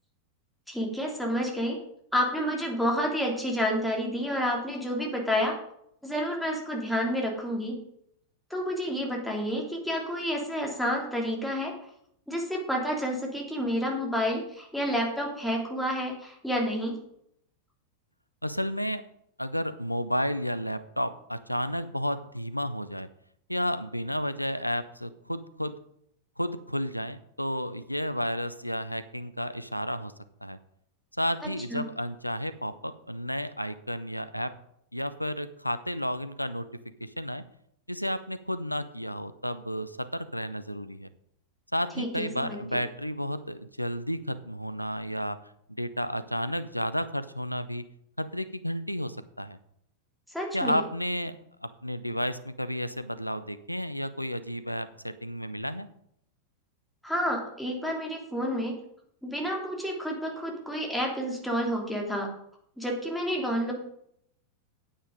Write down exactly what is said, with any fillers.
ठीक है, समझ गई। आपने मुझे बहुत ही अच्छी जानकारी दी और आपने जो भी बताया, ज़रूर मैं उसको ध्यान में रखूँगी। तो मुझे ये बताइए कि क्या कोई ऐसा आसान तरीका है, जिससे पता चल सके कि मेरा मोबाइल या लैपटॉप हैक हुआ है या नहीं? असल में अगर मोबाइल या लैपटॉप अचानक बहुत धीमा हो जाए या बिना वजह ऐप्स खुद खुद खुद खुल जाएं तो यह वायरस या हैकिंग का इशारा हो सकता है। साथ ही अच्छा, जब अनचाहे पॉपअप, नए आइकन या ऐप या फिर खाते लॉगिन का नोटिफिकेशन आए जिसे आपने खुद ना किया हो, तब सतर्क रहना ज़रूरी है। साथ ही ठीक है, कई समझ बार गई। बैटरी बहुत जल्दी खत्म होना या डेटा अचानक ज़्यादा खर्च होना भी खतरे की घंटी हो सकता है। सच क्या में? आपने अपने डिवाइस में कभी ऐसे बदलाव देखे हैं या कोई अजीब ऐप सेटिंग में मिला है? हाँ, एक बार मेरे फोन में बिना पूछे खुद ब खुद कोई ऐप इंस्टॉल हो गया था, जबकि मैंने डाउनलोड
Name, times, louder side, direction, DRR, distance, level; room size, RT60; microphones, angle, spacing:
voice 1, 0.7-1.8 2.1-5.6 6.0-7.7 8.5-11.7 12.3-17.0 31.7-31.8 42.0-42.6 50.3-50.8 57.0-58.8 59.2-62.3 62.8-63.7, equal, ahead, -1 dB, 2.9 m, -29 dB
voice 2, 18.4-19.0 19.4-23.1 23.5-25.8 26.4-30.1 30.4-30.6 31.2-34.5 34.9-36.7 37.0-37.4 37.9-41.1 41.7-45.4 45.7-47.8 48.2-49.6 50.5-55.9, equal, 90° left, 13 dB, 0.6 m, -32 dB
9.1 x 8.9 x 5.1 m, 0.72 s
figure-of-eight pair, 90°, 0 cm